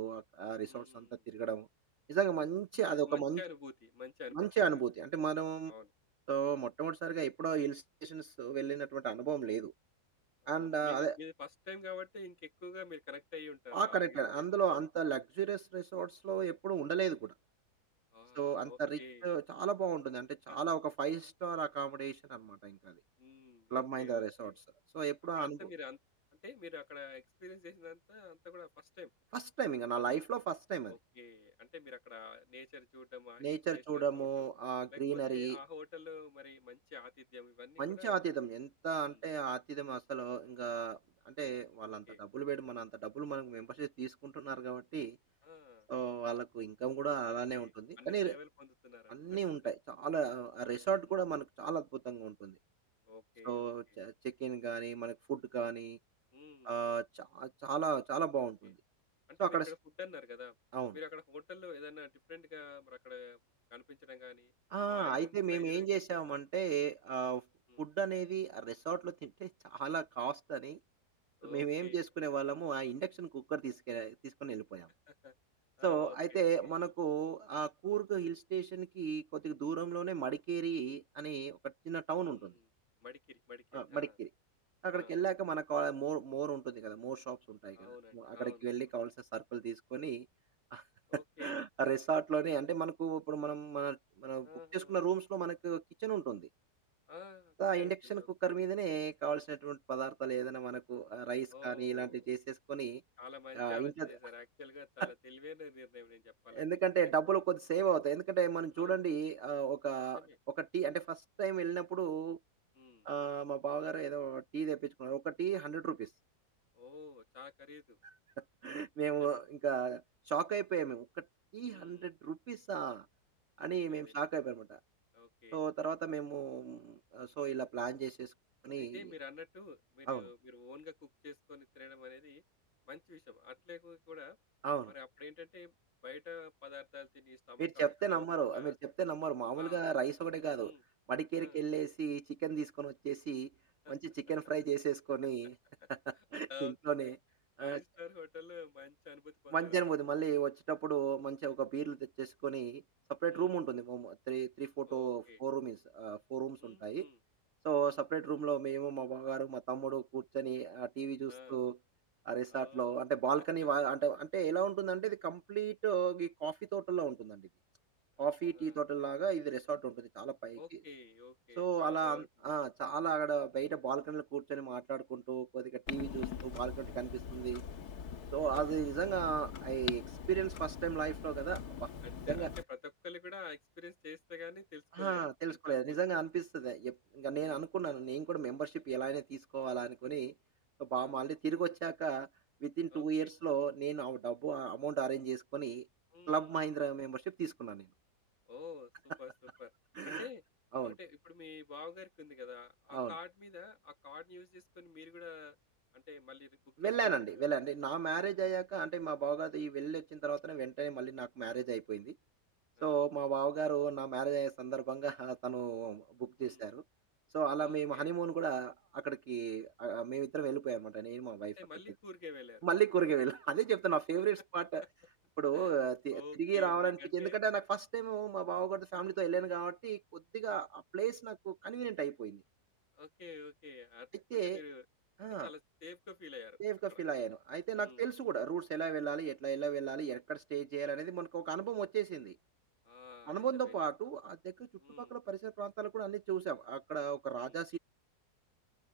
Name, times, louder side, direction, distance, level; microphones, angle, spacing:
voice 1, 0.0-1.7 2.1-3.4 4.3-5.7 6.3-9.7 10.5-11.2 13.7-17.3 18.3-23.0 23.7-24.5 24.9-25.6 29.3-30.9 33.4-35.6 37.8-41.0 41.3-45.2 45.9-48.4 49.1-52.6 53.4-56.0 56.6-58.7 59.4-59.7 60.7-61.0 64.7-67.4 67.8-70.8 71.4-74.9 75.8-82.5 83.7-84.3 84.8-90.3 90.7-90.8 91.1-96.5 97.6-103.0 103.5-104.1 105.0-105.1 106.5-110.2 110.5-112.4 113.1-116.1 118.4-121.3 121.5-123.1 123.6-124.8 125.5-128.3 128.6-129.0 130.1-130.3 134.6-134.9 137.6-140.7 141.1-143.5 143.9-145.5 145.9-147.1 147.6-147.8 149.5-152.8 153.1-157.1 157.6-161.8 162.3-167.5 168.2-170.8 171.6-177.6 178.3-181.9 182.3-182.5 184.9-190.3 190.8-192.3 192.6-195.9 196.3-197.9 200.0-200.3 200.7-200.9 202.9-203.1 206.8-212.2 212.8-216.8 217.3-221.6 222.6-224.8 225.4-232.4 234.3-234.6 235.2-235.5 236.6-242.4 243.3-244.7 245.0-247.8, right 8 dB, 65° right, 0.7 m, -35 dB
voice 2, 0.6-1.2 2.9-4.4 5.7-5.9 10.4-14.9 18.1-19.3 20.5-20.7 23.2-24.6 25.4-26.0 26.3-29.1 29.9-30.2 30.8-34.4 34.9-38.2 39.1-39.2 42.1-42.2 45.4-45.9 47.3-47.7 48.0-49.4 53.1-54.0 56.3-56.8 59.3-60.5 60.9-63.4 63.7-64.5 64.9-66.0 66.3-66.4 67.7-67.9 71.4-72.0 75.1-75.3 75.8-76.7 82.2-82.6 83.0-84.2 84.9-85.1 87.7-89.0 91.1-91.6 94.4-95.0 97.1-98.3 101.5-102.3 103.2-106.7 108.8-109.0 110.2-110.4 112.7-113.1 116.8-118.0 119.2-119.4 121.6-122.1 123.7-124.1 125.1-125.6 128.8-132.4 132.9-134.4 134.9-135.7 136.0-137.8 138.1-138.7 139.6-139.9 140.6-140.8 141.4-141.6 143.8-143.9 145.8-145.9 146.5-146.8 147.6-149.8 151.8-152.0 153.3-153.6 154.9-155.4 156.6-157.2 157.9-158.0 161.3-161.6 162.5-163.0 168.2-168.3 168.6-168.7 170.5-172.3 176.1-176.5 178.4-178.7 182.0-186.0 187.4-187.7 190.9-191.2 192.9-193.3 196.1-196.6 198.5-199.7 200.0-200.4 200.8-205.6 205.9-207.4 208.4-208.5 212.8-213.0 216.4-216.6 217.6-218.1 221.4-222.7 225.5-225.8 226.1-227.4 228.9-229.5 232.9-234.8 235.4-236.6 236.9-237.0 237.8-238.1 242.8-243.8 244.8-245.2 247.3-247.6, left 4 dB, 45° left, 1.5 m, -50 dB
Clock, 175.9-182.6, left 7 dB, 65° left, 1.6 m, -42 dB
omnidirectional pair, 1.9 m